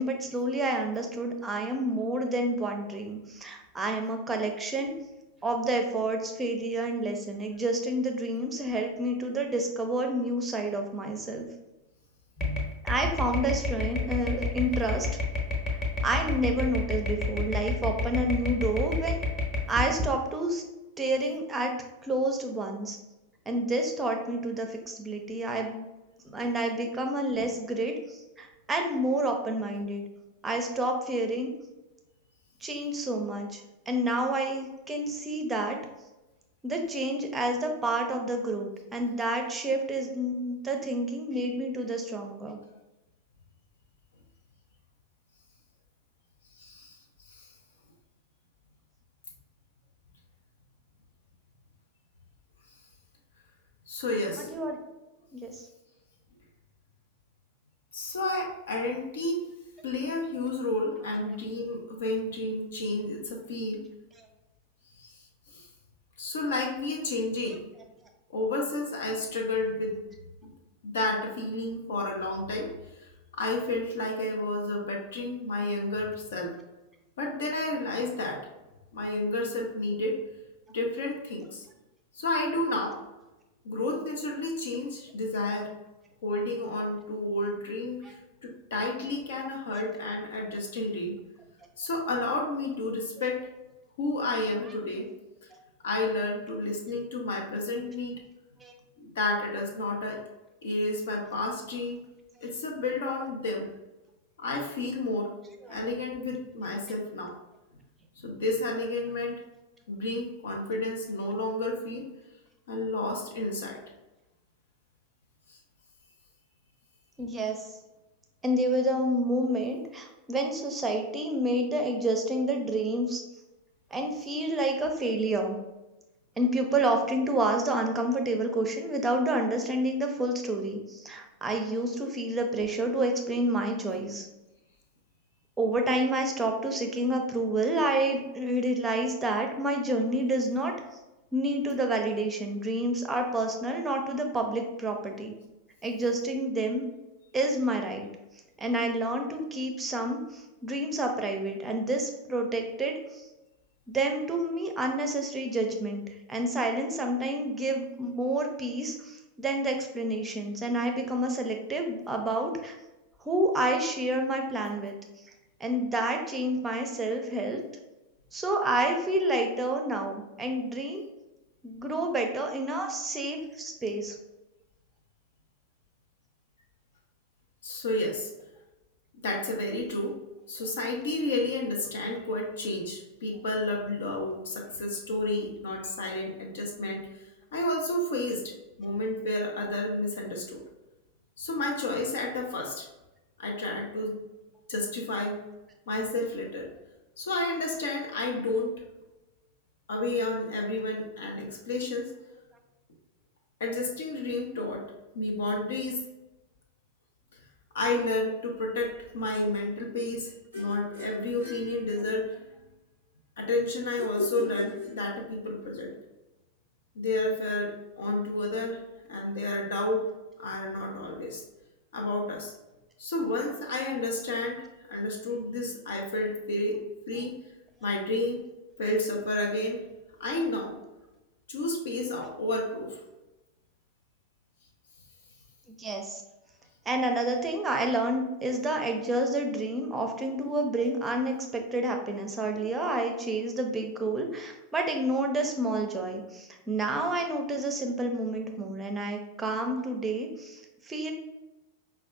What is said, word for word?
But slowly I understood I am more than one dream. I am a collection of the efforts, failure, and lesson. Adjusting the dreams helped me to the discover new side of myself. I found a strange uh, interest I never noticed before. Life opened a new door when I stopped to staring at closed ones. And this taught me to the flexibility. I and I become a less grid and more open minded. I stopped fearing change so much. And now I can see that the change as the part of the growth. And that shift is the thinking made me to the stronger. So What yes, you are yes. so identity play a huge role, and dream when dream change, it's a feel. So like we are changing. Overseas, I struggled with that feeling for a long time. I felt like I was uh, bettering my younger self. But then I realized that my younger self needed different things. So I do now. Growth naturally change desire. Holding on to old dream too tightly can hurt and adjusting dream. So allowed me to respect who I am today. I learned to listening to my present need, that it does not uh, erase my past dream. It's a build on them. I feel more elegant with myself now. So this elegant bring confidence, no longer feel and lost inside. Yes. And there was a moment when society made the adjusting the dreams and feel like a failure. And people often to ask the uncomfortable question without the understanding the full story. I used to feel the pressure to explain my choice. Over time, I stopped to seeking approval. I realized that my journey does not need to the validation. Dreams are personal, not to the public property. Adjusting them is my right. And I learned to keep some dreams are private, and this protected them to me unnecessary judgment. And silence sometimes give more peace than the explanations. And I become a selective about who I share my plan with, and that changed my self health. So I feel lighter now and dream grow better in a safe space. So yes, that's a very true. Society really understand quite change. People love loud success story, not silent adjustment. I also faced moment where other misunderstood. So my choice at the first, I tried to justify myself later. So I understand I don't away on everyone and explanations. Adjusting dream taught me boundaries. I learned to protect my mental peace. Not every opinion deserves attention. I also learned that people project their fear onto other, and their doubt are not always about us. So once I understand understood this, I felt very free. My dream felt suffer again. I now choose peace over proof. Yes. And another thing I learned is the adjust the dream often to a bring unexpected happiness. Earlier I chased the big goal but ignored the small joy. Now I notice the simple moment more, and I calm today feel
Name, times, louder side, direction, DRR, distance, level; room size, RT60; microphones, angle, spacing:
voice 1, 0.0-4.9 5.4-11.5 12.8-15.1 16.0-19.2 19.7-20.6 21.0-21.7 22.0-23.0 23.5-25.9 26.2-30.1 30.4-31.5 32.6-33.6 33.9-35.8 36.6-42.6 54.4-54.8 55.3-55.7 88.0-88.1 89.7-89.8 93.2-93.3 98.6-98.7 105.6-105.8 117.2-117.7 118.4-123.2 123.9-125.6 126.4-134.2 135.6-140.7 141.3-145.3 145.8-146.9 147.3-148.1 148.6-153.3 153.9-156.0 156.3-162.8 163.2-165.0 165.6-167.6 168.3-171.0 171.6-174.1 235.7-236.2 236.9-251.1, right 1 dB, 15° right, 3 dB, 0.5 m, -29 dB
sound 1, 12.4-20.1, left 3 dB, 25° left, 0.9 m, -30 dB
voice 2, 46.6-47.0 47.3-47.5 53.9-54.5 57.9-59.4 59.8-63.8 65.0-65.2 65.5-65.7 66.2-67.6 68.3-70.0 70.8-72.7 73.4-76.5 77.2-78.4 78.9-80.2 80.7-81.6 82.1-83.0 83.6-85.7 86.2-91.2 91.8-93.5 94.0-95.1 95.8-98.3 99.0-100.2 100.6-102.0 102.4-103.7 104.4-105.3 105.7-107.3 108.2-109.4 109.9-112.1 112.7-113.8 115.5-115.6 177.6-178.3 179.2-180.1 180.5-187.2 187.5-188.5 188.8-190.6 191.4-192.9 193.4-194.2 194.7-195.4 195.9-196.7 197.2-198.7 199.9-202.1 203.6-204.8 205.1-206.0 207.7-212.4 213.4-215.9 217.0-218.8 219.1-220.1 220.4-221.4 221.9-222.5 223.0-224.6 224.9-226.8 227.1-227.3 227.8-228.4 228.8-229.8 230.2-230.8 231.5-233.0, left 2 dB, 60° left, 1 dB, 0.6 m, -31 dB
sound 2, 210.5-212.5 214.0-215.5, left 3 dB, 80° left, 1.1 m, -37 dB
4.9 x 2.2 x 2.4 m, 1.0 s
figure-of-eight pair, 90°, 0 cm